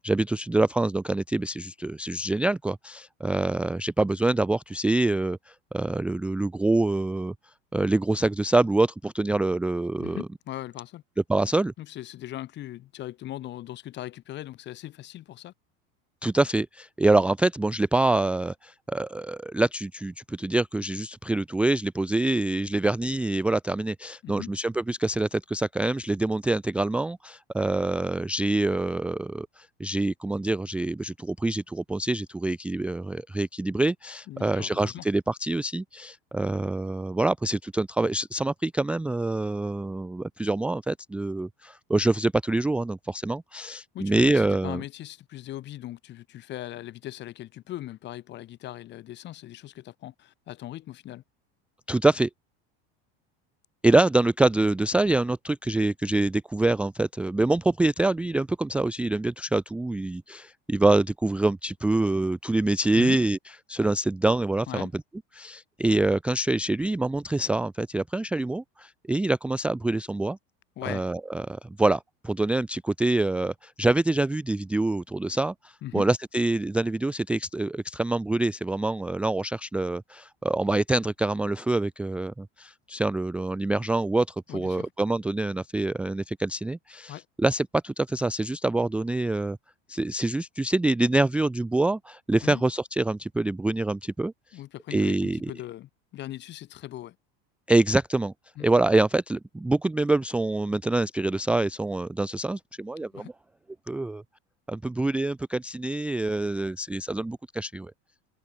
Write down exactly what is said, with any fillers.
J'habite au sud de la France, donc en été, beh, c'est juste, heu, c'est juste génial, quoi. Heu, j'ai pas besoin d'avoir, tu sais, heu heu, le le le gros, heu heu, les gros sacs de sable ou autre pour tenir le Mmh mh. le Ouais, ouais, le parasol. le parasol. Donc c'est c'est déjà inclus directement dans dans ce que tu as récupéré, donc c'est assez facile pour ça. Tout à fait et alors, en fait, bon, je l'ai pas, heu heu, là, tu tu tu peux te dire que j'ai juste pris le Touret, je l'ai posé et je l'ai verni et voilà, terminé. Mmh Non, mh. je me suis un peu plus cassé la tête que ça quand même. Je l'ai démonté intégralement, heu, j'ai, heu, j'ai comment dire? J'ai, beh, j'ai tout repris, j'ai tout reponcé, j'ai tout rééquilib heu, ré rééquilibré. Heu, D'accord, j'ai heureusement. rajouté des parties aussi. Heu, voilà, après c'est tout un travail. Ç ça m'a pris quand même, heu, bah, plusieurs mois, en fait, de bah, je le faisais pas tous les jours, hein, donc forcément, Oui, tu m'as dit mais que c'était pas un heu métier, c'était plus des hobbies, donc tu tu le fais à la la vitesse à laquelle tu peux. Même pareil pour la guitare et le dessin, c'est des choses que tu apprends à ton rythme, au final. Tout à fait. Et là, dans le cas de de ça, il y a un autre truc que j'ai que j'ai découvert, en fait, heu, beh, mon propriétaire, lui, il est un peu comme ça aussi, il aime bien toucher à tout. Il il va découvrir un petit peu, heu, tous les Mmh mh. métiers et se lancer dedans et voilà, faire Ouais. un peu de tout et heu, quand je suis allé chez lui, il m'a montré ça, en fait. Il a pris un chalumeau et il a commencé à brûler son bois. Ouais. Heu heu, voilà, pour donner un petit côté, heu j'avais déjà vu des vidéos autour de ça. Mmh Bon, mh. là, c'était dans les vidéos, c'était ext heu, extrêmement brûlé. C'est vraiment, heu, là, on recherche le heu, on va éteindre carrément le feu avec, heu, tu sais, en le le en l'immergeant ou autre Oui, bien pour, heu, sûr. vraiment donner un affet un effet calciné. Ouais. Là, c'est pas tout à fait ça, c'est juste avoir donné, heu, c'est c'est juste, tu sais, les les nervures du bois, les Mmh faire mh. ressortir un petit peu, les brunir un petit peu Oui, puis après, une fois avec un petit peu et de vernis dessus, c'est très beau, ouais. Exactement et Mmh. voilà et en fait, l beaucoup de mes meubles sont maintenant inspirés de ça et sont, heu, dans ce sens. Chez moi, il y a Ouais. vraiment un peu, heu, un peu brûlé, un peu calciné, heu, c'est ça donne beaucoup de cachet, ouais.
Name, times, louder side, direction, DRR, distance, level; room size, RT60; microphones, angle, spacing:
voice 1, 0.0-7.3 7.7-10.2 11.3-11.7 16.2-44.8 51.9-52.3 53.8-63.4 63.7-64.9 65.4-70.4 70.9-89.6 89.9-94.3 94.9-95.5 97.7-98.3 98.6-103.3 103.9-104.2 104.7-107.9, right 2 dB, 5° right, 0.4 m, -25 dB
voice 2, 10.0-11.0 11.8-15.5 24.2-24.5 34.3-35.1 43.9-51.2 62.9-63.2 64.7-64.9 70.8-71.0 75.8-76.1 84.5-84.9 87.1-87.2 92.4-92.6 94.5-97.1 98.6-98.7 103.0-103.3, left 14 dB, 35° left, 1.6 m, -39 dB
open air
cardioid pair, 155°, 31 cm